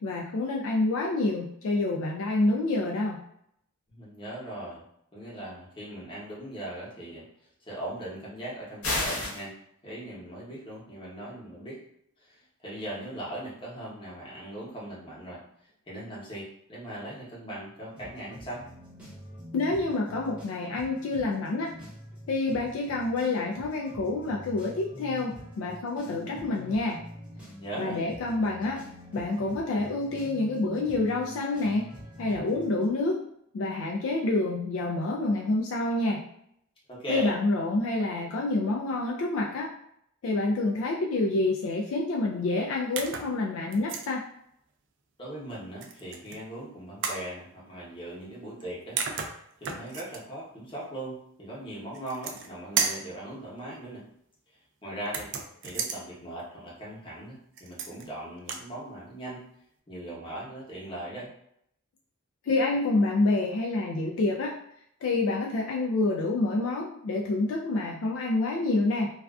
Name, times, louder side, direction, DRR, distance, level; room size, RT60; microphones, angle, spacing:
voice 1, 0.0-3.2 19.5-21.7 22.3-27.0 27.8-28.8 29.1-31.9 32.2-33.3 33.5-36.2 37.1-39.7 40.2-44.2 62.4-64.6 65.0-69.1, left 2 dB, 65° left, -1 dB, 0.3 m, -27 dB
voice 2, 3.9-4.8 5.1-7.2 7.7-9.5 9.8-11.8 12.2-15.4 15.9-18.6 27.6-28.0 36.9-37.3 45.2-54.1 54.8-55.3 55.6-59.4 59.9-61.3, right 1 dB, 25° left, -6 dB, 0.8 m, -39 dB
sound 1, 8.8-9.4, left 2 dB, 85° left, 1.0 m, -29 dB
sound 2, 17.9-32.9, equal, 5° right, 0.8 m, -46 dB
sound 3, 43.0-43.3 43.7-44.1 45.8-46.4 47.0-47.3 48.6-48.7 49.0-50.2 51.9-52.5 52.8-53.1 55.1-56.0 57.6-58.1 58.4-58.7, right 6 dB, 60° right, 0.3 m, -32 dB
2.4 x 2.2 x 2.3 m, 0.72 s
head